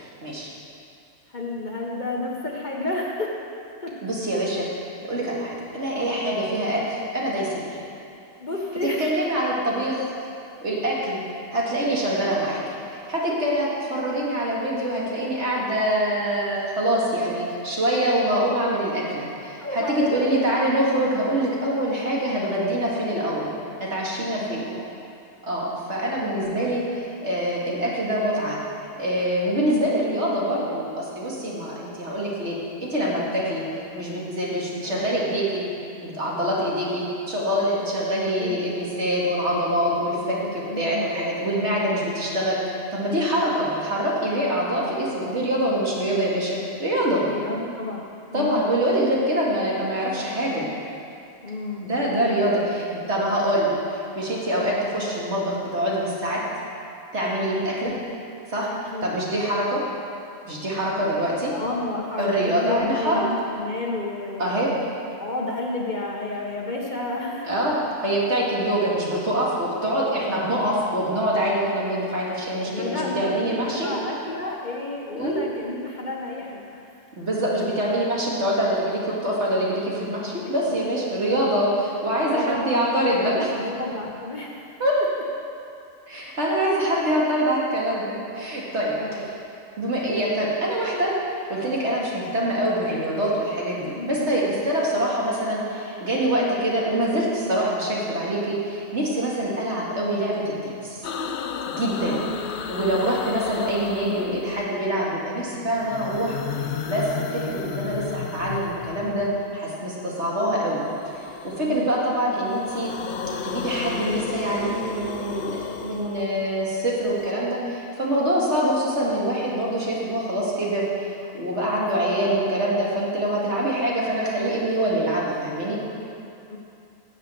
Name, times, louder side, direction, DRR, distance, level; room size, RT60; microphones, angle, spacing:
voice 1, 1.3-3.3 3.8-3.9 8.4-9.2 18.0-18.1 19.6-20.3 24.6-24.9 26.2-26.7 29.8-29.9 34.8-35.1 38.1-38.6 40.1-41.1 43.4-43.7 47.2-48.0 48.3-48.6 51.4-52.3 57.5-57.9 58.7-59.1 61.5-64.7 65.2-67.6 72.6-76.9 80.4-80.9 81.2-81.3 82.3-84.7 89.0-89.3 93.9-94.4 101.9-102.5 102.9-103.2 111.6-111.9 115.9-116.6 121.8-122.1 122.9-123.0 126.5-126.6, left 2 dB, 40° left, -2 dB, 1.2 m, -32 dB
voice 2, 4.0-4.7 5.0-7.8 9.0-10.0 10.6-11.2 11.5-12.6 12.9-24.7 25.4-28.6 29.0-33.6 33.9-35.6 36.0-47.2 48.3-50.7 51.8-56.4 57.1-57.9 58.5-58.7 59.0-59.8 60.5-61.5 62.2-63.2 64.4-64.7 67.4-73.9 75.1-75.4 77.2-83.3 84.8-85.0 86.1-89.2 89.8-91.1 91.5-101.1 101.7-102.2 102.7-106.4 106.9-109.3 109.5-110.9 111.1-112.9 113.4-125.8, right 1 dB, 60° right, -5 dB, 2.4 m, -25 dB
sound 1, 101.0-105.0 105.7-109.5 110.8-112.0 112.3-117.3, left 7 dB, 60° left, 0.5 m, -33 dB
9.7 x 7.9 x 7.7 m, 2.6 s
omnidirectional pair, 1.4 m